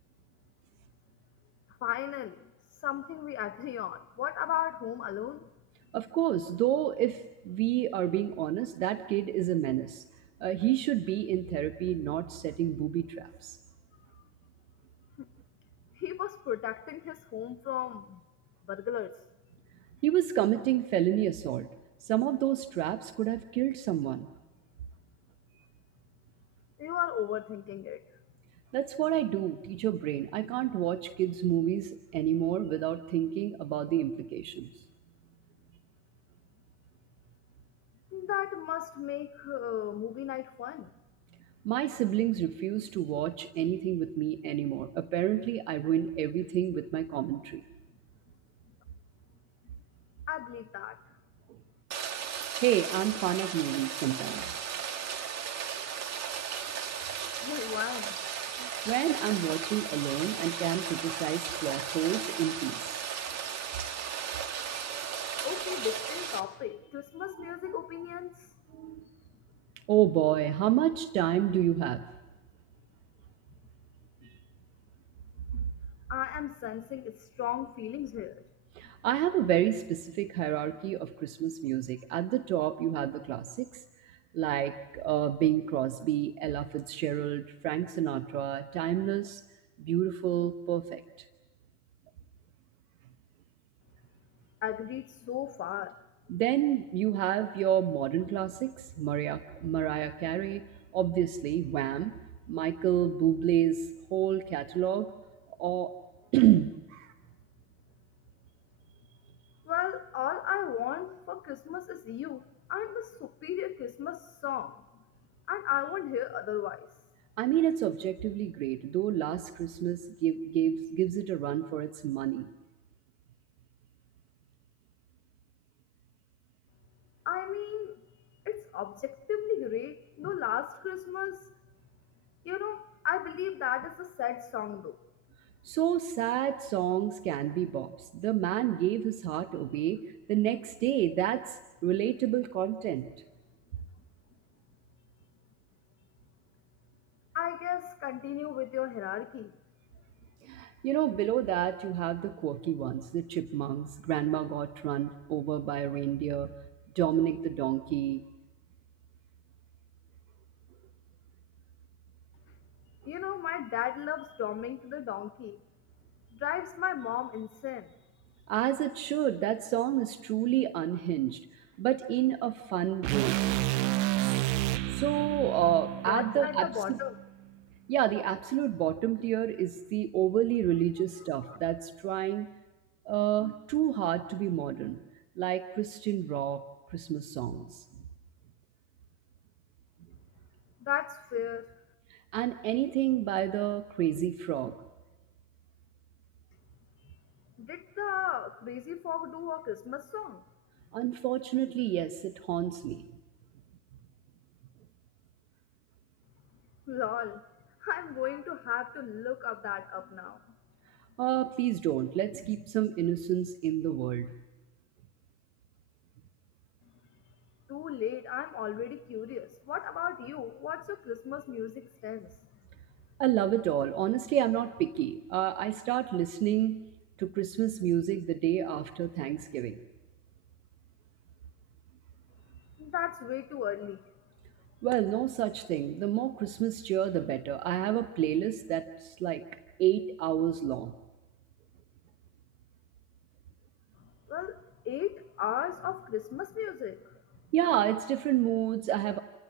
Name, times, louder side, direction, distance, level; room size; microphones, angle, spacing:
voice 1, 1.8-2.4 2.8-5.5 15.2-15.3 15.9-18.2 18.7-19.2 26.8-28.0 38.1-40.9 50.3-51.0 57.4-58.2 65.4-68.5 76.1-78.4 94.6-96.0 109.7-114.8 115.5-116.9 127.3-128.0 128.5-131.4 132.4-135.0 147.3-149.5 163.0-165.6 166.3-167.9 176.1-177.2 181.5-181.6 190.8-191.7 197.6-200.4 206.9-207.4 207.8-210.4 217.7-222.3 232.8-234.0 244.3-244.6 244.8-247.1, left 12 dB, 30° left, 0.7 m, -35 dB
voice 2, 5.9-10.0 10.4-13.6 20.0-21.7 22.0-24.3 28.7-34.7 41.6-47.6 52.6-54.6 58.5-63.0 67.3-67.8 68.7-69.0 69.9-72.0 78.7-89.4 89.8-91.3 96.3-100.6 100.9-102.1 102.5-105.1 105.6-105.9 106.3-107.1 117.4-122.5 135.6-140.0 140.3-143.1 150.4-156.5 156.9-158.2 168.5-173.4 174.1-177.0 177.9-182.5 183.1-185.0 185.4-186.6 186.9-187.8 192.1-194.7 200.9-203.0 211.2-214.3 223.2-226.8 227.2-229.8 234.8-239.4 239.8-240.9 247.5-249.2, right 12 dB, 85° right, 1.1 m, -29 dB
Rain, 51.9-66.4, right 8 dB, 40° right, 2.3 m, -36 dB
sound 1, 173.0-177.2, right 17 dB, 65° right, 0.8 m, -30 dB
29.0 x 15.5 x 9.7 m
supercardioid pair, 105°, 39 cm